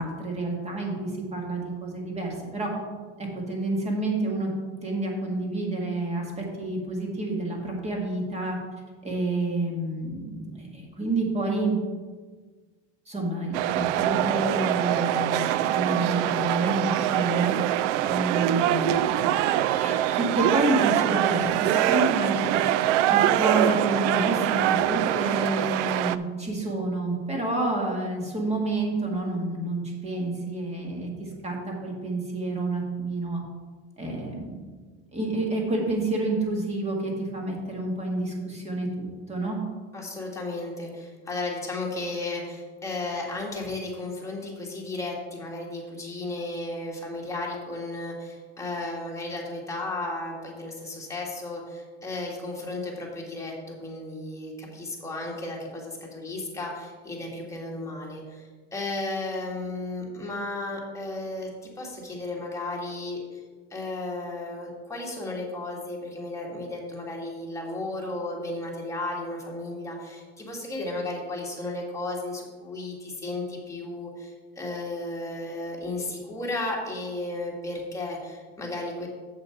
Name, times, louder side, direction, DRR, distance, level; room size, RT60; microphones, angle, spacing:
voice 1, 0.0-2.7 3.2-4.5 4.8-8.6 9.0-11.8 13.1-15.5 15.7-17.6 18.0-19.3 19.7-33.4 34.0-34.6 35.1-39.6, right 2 dB, 20° right, -1 dB, 2.2 m, -29 dB
sound 1, 13.5-26.2, right 12 dB, 85° right, 0.5 m, -24 dB
voice 2, 39.9-63.4 63.7-79.1, left 2 dB, 10° left, -3 dB, 2.0 m, -34 dB
7.6 x 7.6 x 4.6 m, 1.4 s
supercardioid pair, 130°, 35 cm